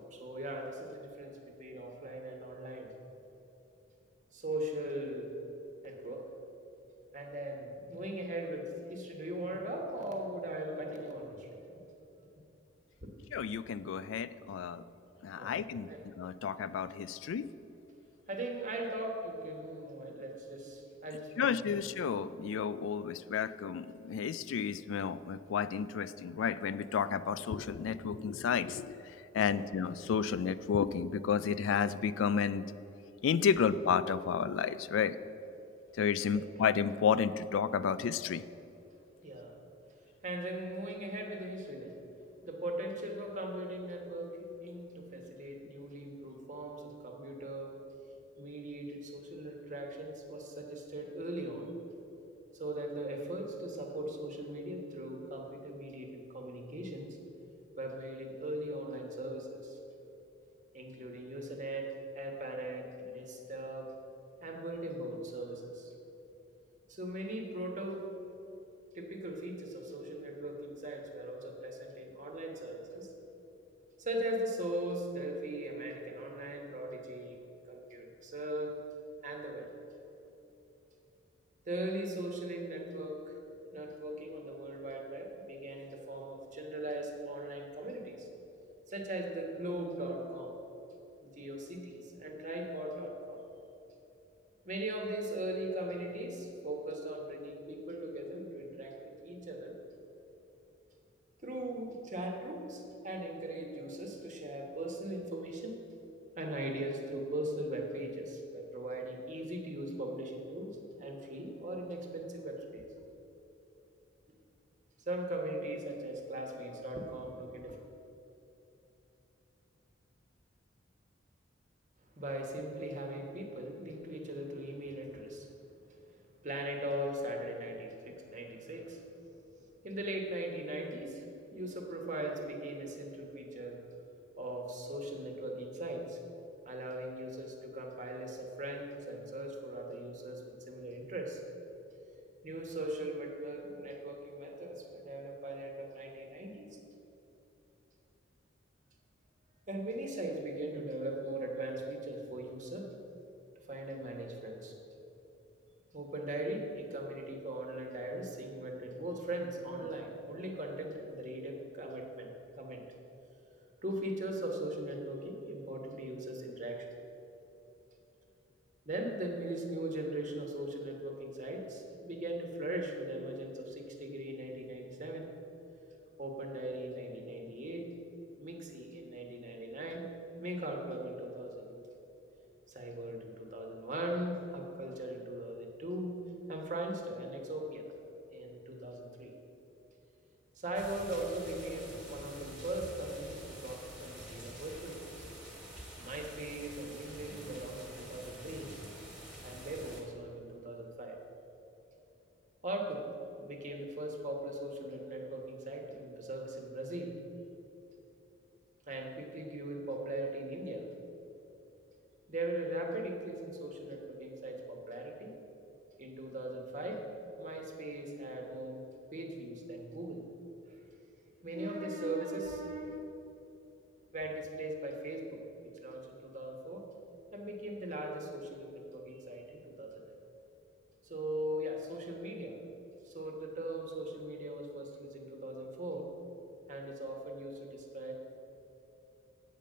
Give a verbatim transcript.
So yeah, this is the difference between offline and online social network. And then moving ahead with history, do you want to talk or would I continue on history? Sure, you can go ahead. Uh, I can Okay. uh, talk about history. I think I'll talk. You can. Well, let's just. I'll just Sure, finish. sure, sure. You're always welcome. History is, you know, quite interesting, right? When we talk about social networking sites and, you know, social networking, because it has become an integral part of our lives, right? So it's im- quite important to talk about history. Yeah. And then moving ahead with the history then. The potential for computing networking to facilitate newly improved forms of computer mediated social interactions was suggested early on, so that the efforts to support social media through computer mediated communications were made in early online services, including Usenet, ARPANET, NISTA, and bulletin board services. So many proto typical features of social networking sites were also present in online services, such as the Source, Delphi, American Online, Prodigy, CompuServe, and the web. The early social network networking on the World Wide Web began in the form of generalized online communities, such as the globe dot com, GeoCities, and tripod dot com. Many of these early communities focused on bringing people together to interact with each other through chat rooms and encourage users to share personal information and ideas through personal web pages by providing easy to use publishing tools and free or inexpensive web space. Some communities such as classmates dot com took it by simply having people link to each other through email address. Planet All started in nineteen ninety-six. In the late nineteen nineties, user profiles became a central feature of social networking sites, allowing users to compile lists of friends and search for other users with similar interests. New social network- networking methods were developed by the end of nineteen nineties, and many sites began to develop more advanced features for user to find and manage friends. Open Diary, a community for online diarists, invented both friends online, only content, and the reader commitment comment. Two features of social networking important to users' interaction. Then, the this new generation of social networking sites began to flourish with the emergence of Six Degree in nineteen ninety-seven, Open Diary in nineteen ninety-eight, Mixi in nineteen ninety-nine, Makeout Club in two thousand, Cyborg in two thousand one, Hub Culture in two thousand two, and Friendster and Exopia in two thousand three. Cyborg also became one of the first companies to profit from the sale of virtual goods. MySpace and LinkedIn were launched in two thousand three, and Bebo was launched in two thousand five. Orkut became the first popular social networking site in service in Brazil and quickly grew in popularity in India. There was a rapid increase in social networking sites' popularity. In two thousand five, MySpace had more page views than Google. Many of these services were displaced by Facebook, which launched in two thousand four and became the largest social networking site in two thousand nine. So, yeah, social media. So, the term social media was first used in two thousand four and is often used to describe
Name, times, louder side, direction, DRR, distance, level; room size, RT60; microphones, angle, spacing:
voice 1, 0.0-2.9 4.3-5.3 5.8-6.3 7.1-11.8 13.0-13.1 15.4-15.6 15.9-16.0 18.3-21.7 29.4-29.7 36.3-36.6 39.2-39.5 40.2-42.0 42.4-47.7 48.4-51.7 52.5-57.2 57.8-59.8 60.7-63.9 64.4-65.9 66.9-68.1 68.9-73.1 74.0-78.8 79.2-79.7 81.7-83.3 83.7-88.3 88.9-90.6 91.2-93.4 94.6-99.7 101.4-105.8 106.4-110.7 111.0-112.9 115.1-117.8 122.1-125.5 125.9-126.0 126.4-129.0 129.8-133.8 134.4-136.2 136.6-141.4 142.4-146.7 149.7-152.9 153.7-154.7 155.9-162.3 162.6-162.8 163.8-166.9 168.9-175.3 176.2-177.9 178.4-180.1 180.4-181.8 182.7-186.2 186.5-187.8 188.3-189.3 190.6-195.2 196.0-198.7 199.4-201.2 202.6-203.0 203.4-207.1 208.9-210.9 212.3-215.3 216.0-217.0 217.4-218.8 219.1-220.2 221.4-223.0 224.1-226.8 227.3-230.1 231.0-232.6 233.0-236.1 236.7-238.1, right 1 dB, 40° right, 2 dB, 1.2 m, -40 dB
voice 2, 13.3-14.8 15.2-15.9 16.2-17.5 21.4-29.0 29.3-32.6 33.2-35.2 36.0-38.4, left 7 dB, 90° left, 16 dB, 0.3 m, -31 dB
sound 1, 190.7-200.0, right 1 dB, 5° right, 1.7 m, -48 dB
8.4 x 5.3 x 7.5 m, 3.0 s
head